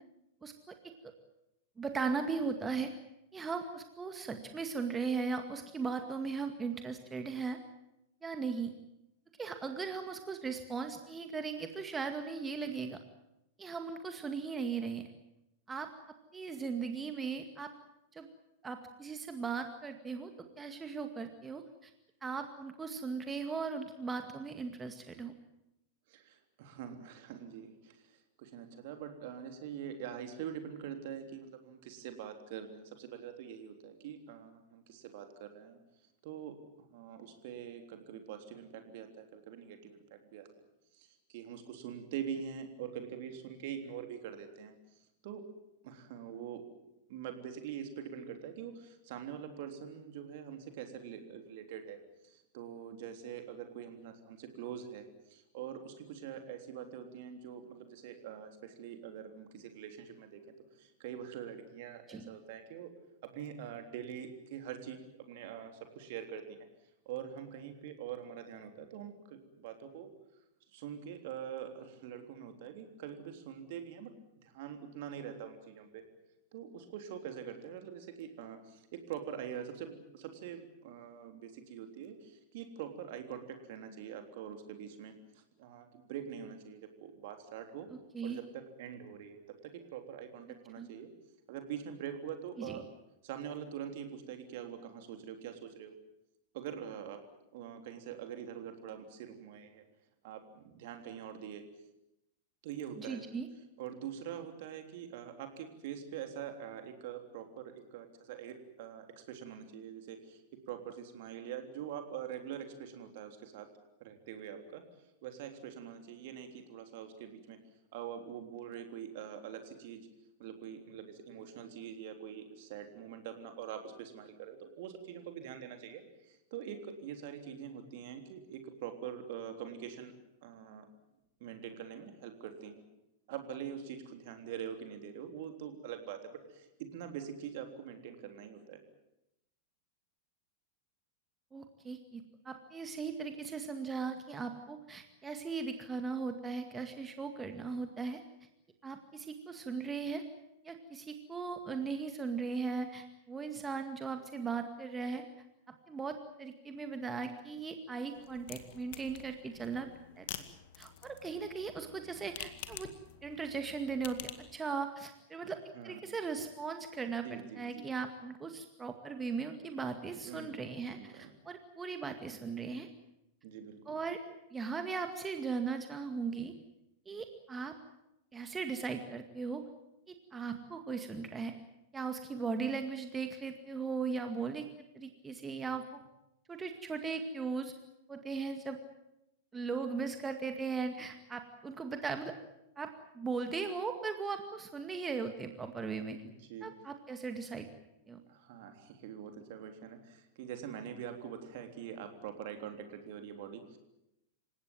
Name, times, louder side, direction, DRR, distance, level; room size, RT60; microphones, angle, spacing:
voice 1, 0.4-0.8 1.0-1.1 1.8-2.9 3.3-7.6 8.2-8.7 9.4-13.0 13.6-15.0 15.7-15.9 16.3-17.7 18.1-18.3 18.6-20.3 20.6-21.9 22.2-25.3 62.1-62.3 88.1-88.4 90.8-90.9 92.6-92.8 103.0-103.5 141.5-148.2 148.8-150.2 150.6-155.2 155.7-159.9 160.2-160.3 160.8-162.9 163.2-165.6 165.8-172.9 173.9-174.2 174.5-176.5 177.1-177.7 178.3-179.6 180.1-181.5 181.9-184.7 185.0-186.0 186.5-187.7 188.1-188.8 189.5-192.3 192.8-196.2 196.6-197.7 198.1-198.2, right 5 dB, 15° right, 6 dB, 2.1 m, -38 dB
voice 2, 26.1-35.8 36.2-40.5 40.9-45.5 45.8-46.7 47.1-60.4 60.7-62.9 63.2-66.7 67.0-70.1 70.7-76.0 76.5-87.9 88.2-91.1 91.5-92.9 93.2-96.0 96.5-97.3 97.5-99.8 100.2-101.7 102.6-103.2 103.8-113.7 114.0-114.8 115.2-117.6 117.9-120.1 120.4-130.1 130.4-130.9 131.4-132.8 133.3-138.8 165.7-166.0 167.2-167.9 170.2-171.3 173.4-174.0 196.2-196.8 198.3-203.8, right 9 dB, 50° right, 6 dB, 3.4 m, -44 dB
sound 1, 158.1-164.6, left 11 dB, 50° left, 2.0 m, -48 dB
28.0 x 17.0 x 9.1 m, 0.87 s
figure-of-eight pair, 95°, 0 cm